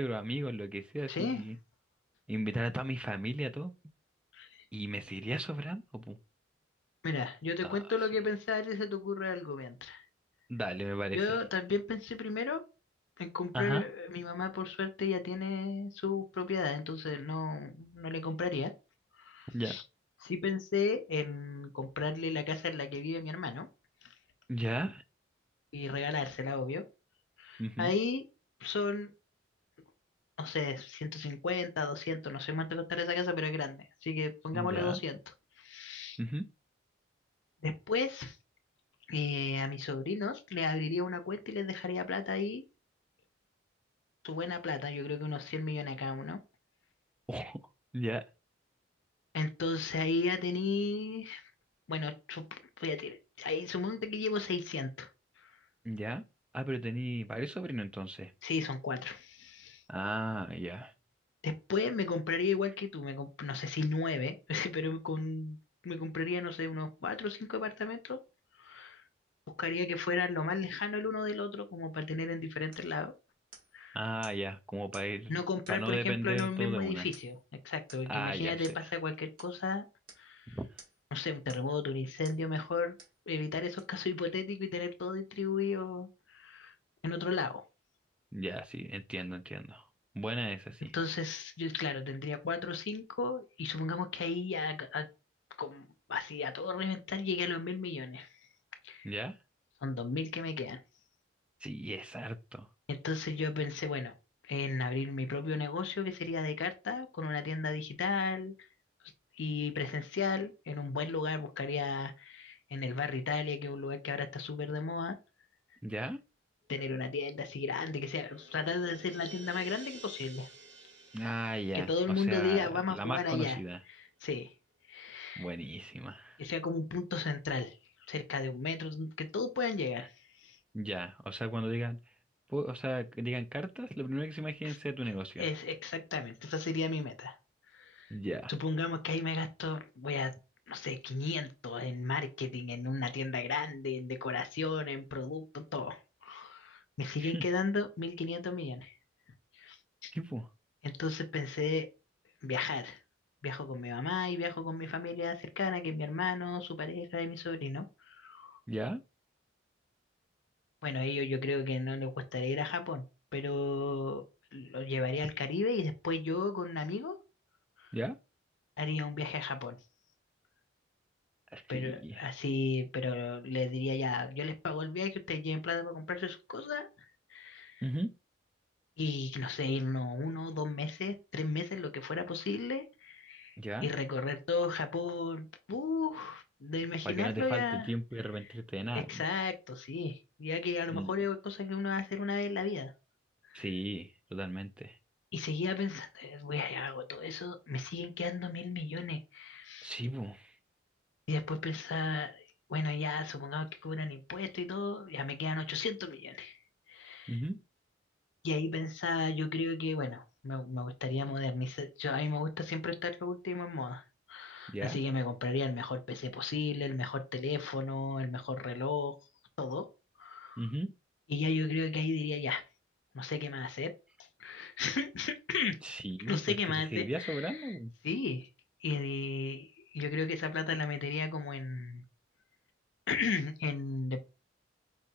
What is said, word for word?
amigos, lo que sea, ¿Sí? así. Invitar a toda mi familia, todo. Y me seguiría sobrando, pu. Mira, yo te cuento lo que pensaba y se te ocurre algo mientras. Dale, me parece. Yo también pensé primero en comprar, Ajá, mi mamá por suerte ya tiene su propiedad, entonces no, no le compraría. ya. Sí pensé en comprarle la casa en la que vive mi hermano ¿Ya? y regalársela, obvio. Ujú. Ahí son, no sé, ciento cincuenta doscientos no sé cuánto costará esa casa, pero es grande, así que pongámosle Ya. doscientos. Ujú. Después, eh, a mis sobrinos les abriría una cuenta y les dejaría plata ahí, su buena plata, yo creo que unos cien millones a cada uno. Oh, ya. Entonces ahí ya tení, bueno, su- voy a tirar, ahí sumonte que llevo seiscientos. ¿Ya? Ah, pero tení varios sobrinos entonces. Sí, son cuatro. Ah, ya. Después me compraría igual que tú, me comp- no sé si nueve, pero con, me compraría, no sé, unos cuatro o cinco departamentos. Buscaría que fueran lo más lejano el uno del otro, como para tener en diferentes lados. Ah, ya. Como para ir, No para comprar, no por ejemplo, en depender un todo de mismo una. edificio. Exacto, porque Ah, ya, imagínate, sí. pasa cualquier cosa, no sé, un terremoto, un incendio, mejor evitar esos casos hipotéticos y tener todo distribuido en otro lado. Ya, sí, entiendo, entiendo. Buena esa, sí. Entonces, yo, claro, tendría cuatro o cinco y supongamos que ahí ya, a- con- así a todo reventar, llegué a los mil millones. ¿Ya? Son dos mil que me quedan. Sí, es harto. Entonces yo pensé, bueno, en abrir mi propio negocio que sería de carta, con una tienda digital y presencial, en un buen lugar, buscaría en el barrio Italia, que es un lugar que ahora está súper de moda, ¿Ya? tener una tienda así grande, que sea, tratar de hacer la tienda más grande que posible. Ah, Que ya. todo el O mundo diga, sea, vamos a la más jugar allá. conocida. Sí, Buenísima. que sea como un punto central, cerca de un metro, que todos puedan llegar. Ya. O sea, cuando digan, pu- o sea, que digan cartas, lo primero que se imaginen sea tu negocio. Es exactamente, esa sería mi meta. Ya. Supongamos que ahí me gasto, voy a, no sé, quinientos en marketing, en una tienda grande, en decoración, en productos, todo. Me siguen quedando mil quinientos millones. ¿Qué po? Entonces pensé viajar. Viajo con mi mamá y viajo con mi familia cercana, que es mi hermano, su pareja y mi sobrino. ¿Ya? Bueno, a ellos yo creo que no les gustaría ir a Japón, pero los llevaría al Caribe y después yo con un amigo ¿Ya? haría un viaje a Japón. Pero Sí. así, pero les diría ya, yo les pago el viaje, ustedes lleven plata para comprarse sus cosas Ujú. y no sé, irnos uno, dos meses, tres meses, lo que fuera posible y ¿Ya? recorrer todo Japón. Uf, de Para que no te imaginarlo falte ya. tiempo y arrepentirte de nada. Exacto, sí. Ya que a lo mejor es Mm. cosa que uno va a hacer una vez en la vida. Sí, totalmente. Y seguía pensando, "Eh, voy a hago todo eso, me siguen quedando mil millones. Sí, po. Y después pensar, bueno, ya supongamos que cobran impuestos y todo, ya me quedan ochocientos millones. Ujú. Y ahí pensaba, yo creo que, bueno, me, me gustaría modernizar. Yo, a mí me gusta siempre estar lo último en moda. Así ¿Ya? que me compraría el mejor P C posible, el mejor teléfono, el mejor reloj, todo. Ujú. Y ya yo creo que ahí diría, ya, no sé qué más hacer. No Sí, sé qué porque te más hacer. seguiría sobrando, po. Sí. Y, y yo creo que esa plata la metería como en, en, de-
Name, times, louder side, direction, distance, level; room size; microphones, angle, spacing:
voice 1, 0.0-1.6 2.3-3.7 4.7-6.2 7.6-7.8 10.5-11.4 13.5-13.8 19.5-19.8 24.5-25.0 27.6-27.9 34.5-35.0 36.2-36.5 47.3-47.6 47.9-48.2 55.8-56.2 56.5-58.3 59.9-60.9 73.9-75.3 75.7-77.1 78.1-78.9 80.5-80.7 88.3-89.8 90.1-90.9 99.0-99.4 101.6-102.7 115.8-116.2 121.1-122.7 122.9-123.8 125.4-126.4 130.7-132.0 132.5-135.5 138.1-138.5 147.2-147.4 150.1-150.5 158.7-159.0 167.9-168.2 171.5-172.2 177.8-178.1 183.6-183.9 187.0-189.2 190.9-191.1 193.5-195.0 199.8-200.5 207.3-207.6 214.7-215.0 220.6-220.9 225.8-226.6 226.9-227.9, right 1 dB, 5° right, 0.3 m, -37 dB
voice 2, 1.1-1.4 4.3-4.6 7.0-10.0 11.1-12.6 13.2-18.7 19.2-19.8 20.2-23.7 25.7-26.8 27.4-28.2 28.6-29.1 30.4-35.2 35.6-36.2 37.6-38.4 39.1-42.6 44.2-46.4 49.3-51.4 51.9-55.1 58.4-59.8 61.4-65.6 65.8-68.2 68.6-69.0 69.6-73.1 73.7-74.0 75.3-77.4 77.6-79.9 80.2-80.6 81.1-83.0 83.3-86.7 87.0-87.6 90.9-95.1 95.6-98.3 98.8-99.1 99.8-100.8 102.9-104.1 104.4-108.5 109.4-115.2 116.7-120.5 121.7-123.6 124.0-124.5 124.9-125.5 126.4-127.8 128.1-130.1 130.4-130.6 134.6-134.8 135.4-137.4 137.7-138.2 138.5-140.3 140.7-148.9 149.6-149.8 150.0-150.1 150.8-151.9 152.4-153.0 153.4-158.6 160.8-163.0 163.3-164.2 164.5-167.2 168.8-169.8 171.7-176.9 177.3-177.8 179.0-187.9 188.9-192.9 193.5-193.6 195.3-199.9 201.3-202.4 202.7-206.6 206.9-207.4 208.4-214.0 214.3-219.2 219.6-219.9 220.2-220.7 221.3-222.6 223.1-223.9 224.4-225.8 226.3-227.8 228.0-228.5 228.8-232.0 233.1-234.2, left 4 dB, 75° left, 0.5 m, -34 dB
sound 1, 72.7-72.9 73.5-73.8 74.2-74.4 74.9-75.1 75.7-76.0 76.4-76.7 77.1-77.4 77.9-78.1 78.6-78.8 79.4-79.5 80.1-80.3 80.8-81.0 81.5-81.8 82.2-82.4 83.0-83.2 83.8-83.9, right 3 dB, 50° right, 1.6 m, -54 dB
sound 2, 117.3-123.7 124.0-124.1, right 3 dB, 75° right, 1.5 m, -53 dB
4.6 x 2.7 x 2.3 m
head